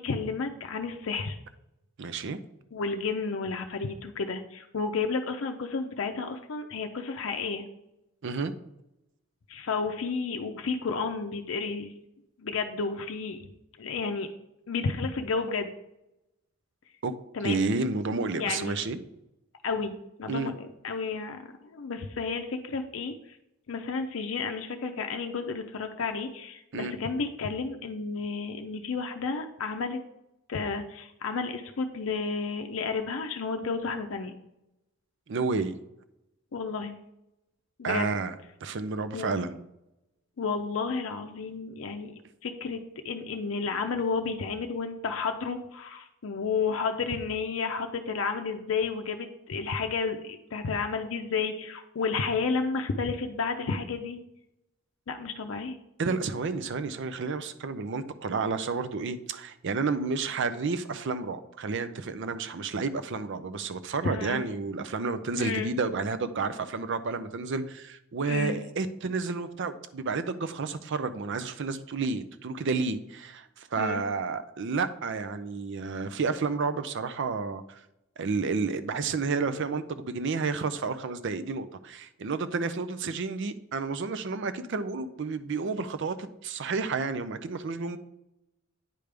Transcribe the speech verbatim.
بيكلمك عن السحر ماشي. والجن والعفاريت وكده، وجايب لك اصلا القصص بتاعتها اصلا هي قصص حقيقيه. اها فوفي وفي قران بيتقري بجد، وفي يعني بيدخلك في الجو بجد. تمام. اوكي الموضوع مقلق بس يعني ماشي. قوي موضوع امم قوي. بس هي الفكره في ايه؟ مثلا سجين، انا مش فاكره كان انهي جزء اللي اتفرجت عليه، بس امم كان بيتكلم ان ان في واحده عملت آه، عمل اسود ل... لقريبها عشان هو اتجوز واحده تانية. نو واي. والله بجد. اه ده فيلم رعب و... فعلا. والله العظيم يعني فكرة ان ان العمل وهو بيتعمل وانت حاضره، وحاضر ان هي حطت العمل ازاي وجابت الحاجة بتاعت العمل دي ازاي، والحياة لما اختلفت بعد الحاجة دي، لا مش طبيعية. ايه ده؟ لا ثواني ثواني ثواني، خلينا بس نتكلم بالمنطق ولا على عشان برضه ايه. يعني انا مش حريف افلام رعب، خلينا نتفق ان انا مش مش لعيب افلام رعب، بس بتفرج تمام. يعني. والافلام لما بتنزل امم. جديده ويبقى عليها ضجه، عارف افلام الرعب بقى لما تنزل امم. وات نزل وبتاع بيبقى عليه ضجه، فخلاص اتفرج، ما انا عايز اشوف الناس بتقول ايه، انتوا بتقولوا كده ليه. امم. فلا يعني آه، في افلام رعب بصراحه ال ال بحس ان هي لو فيها منطق بجنيه هيخلص في اول خمس دقائق. دي نقطه. النقطه التانيه في نقطه سجين دي، انا ما اظنش ان هم اكيد كانوا بيقولوا بي- بيقوموا بالخطوات الصحيحه، يعني هم اكيد ما كانوش بيقوموا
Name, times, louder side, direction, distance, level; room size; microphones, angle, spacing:
voice 1, 0.0-1.4 2.7-7.7 9.5-11.9 12.4-13.4 13.8-14.3 14.7-15.7 17.3-17.6 18.4-18.8 19.6-23.1 23.7-30.0 30.5-34.3 36.5-37.0 37.8-38.1 39.1-39.3 40.4-42.1 42.4-54.2 55.1-55.8 64.0-64.4 65.4-65.7 68.3-68.6 73.8-74.0, left 4 dB, 70° left, 0.5 m, -31 dB
voice 2, 2.0-2.4 8.2-8.5 17.0-17.1 17.4-19.0 20.3-20.5 26.7-27.0 35.3-35.8 37.8-39.6 56.0-77.8 78.2-88.0, right 4 dB, 65° right, 0.5 m, -31 dB
9.1 x 5.1 x 3.4 m
head